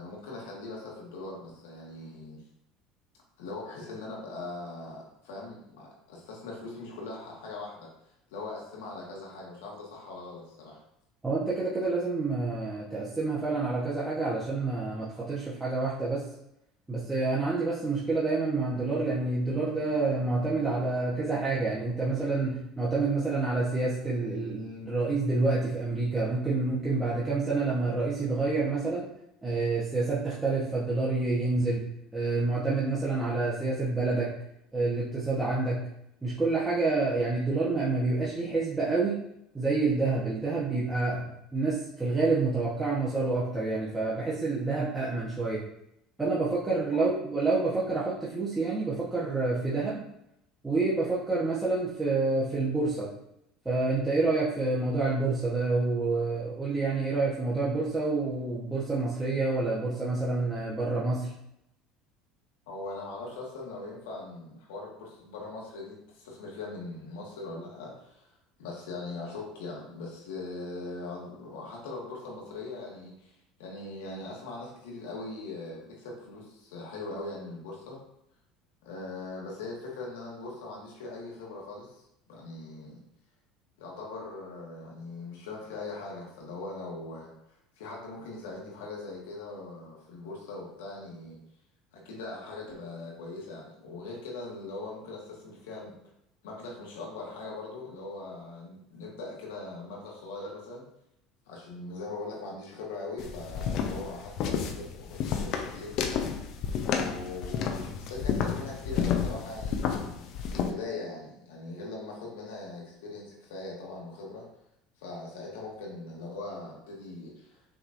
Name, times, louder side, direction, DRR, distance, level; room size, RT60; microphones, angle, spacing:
voice 1, 0.0-2.4 3.4-7.9 8.3-10.8 46.9-47.0 62.7-78.0 78.8-83.0 83.8-87.3 87.7-91.4 91.9-95.9 96.4-100.8 101.5-106.0 106.8-110.1 110.5-114.4 115.0-117.6, left 3 dB, 90° left, -2 dB, 1.4 m, -41 dB
voice 2, 11.2-16.2 16.9-29.1 29.4-31.8 32.1-34.3 34.7-35.8 36.2-39.2 39.5-45.6 46.2-50.0 50.6-53.1 53.6-61.3, right 3 dB, 15° right, -8 dB, 1.1 m, -28 dB
sound 1, 103.2-110.7, left 7 dB, 60° left, 0.5 m, -31 dB
5.9 x 3.0 x 2.6 m, 0.80 s
supercardioid pair, 95°, 0 cm